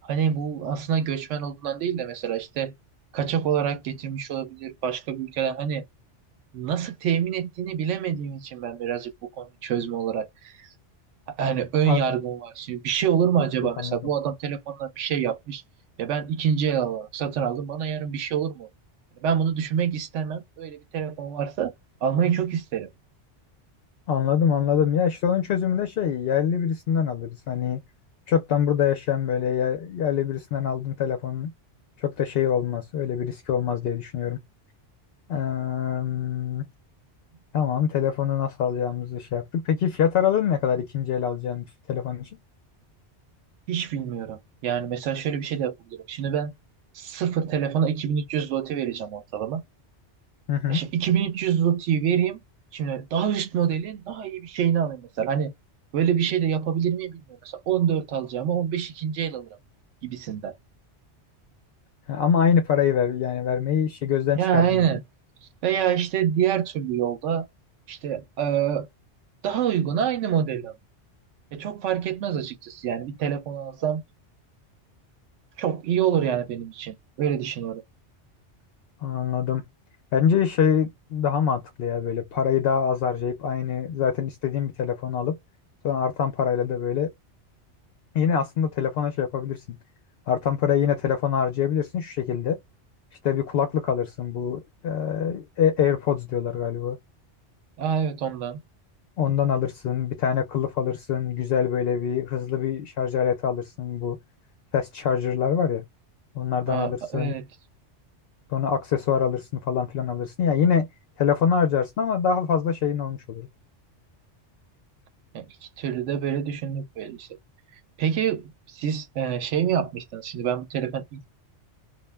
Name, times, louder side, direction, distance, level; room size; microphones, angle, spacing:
voice 1, 0.0-2.7 3.1-5.8 6.5-10.7 11.3-15.6 16.0-18.7 19.2-21.7 22.0-22.9 43.7-46.5 46.9-49.6 50.7-52.4 52.7-55.5 55.9-59.5 60.0-60.5 64.4-65.0 65.6-67.5 67.9-68.9 69.4-70.8 71.5-74.0 75.6-77.8 97.8-98.6 106.7-107.5 115.3-115.5 115.8-117.3 118.0-121.2, right 8 dB, 90° right, 1.0 m, -26 dB
voice 2, 24.1-27.8 28.3-31.5 32.0-34.4 35.3-36.7 37.5-42.3 50.5-50.8 62.1-64.9 79.0-79.6 80.1-85.3 85.8-87.1 88.1-89.8 90.3-92.6 93.2-97.0 99.2-104.2 104.7-105.8 106.3-107.3 108.5-110.9 111.2-113.5, left 8 dB, 65° left, 0.7 m, -24 dB
2.4 x 2.1 x 3.2 m
omnidirectional pair, 1.2 m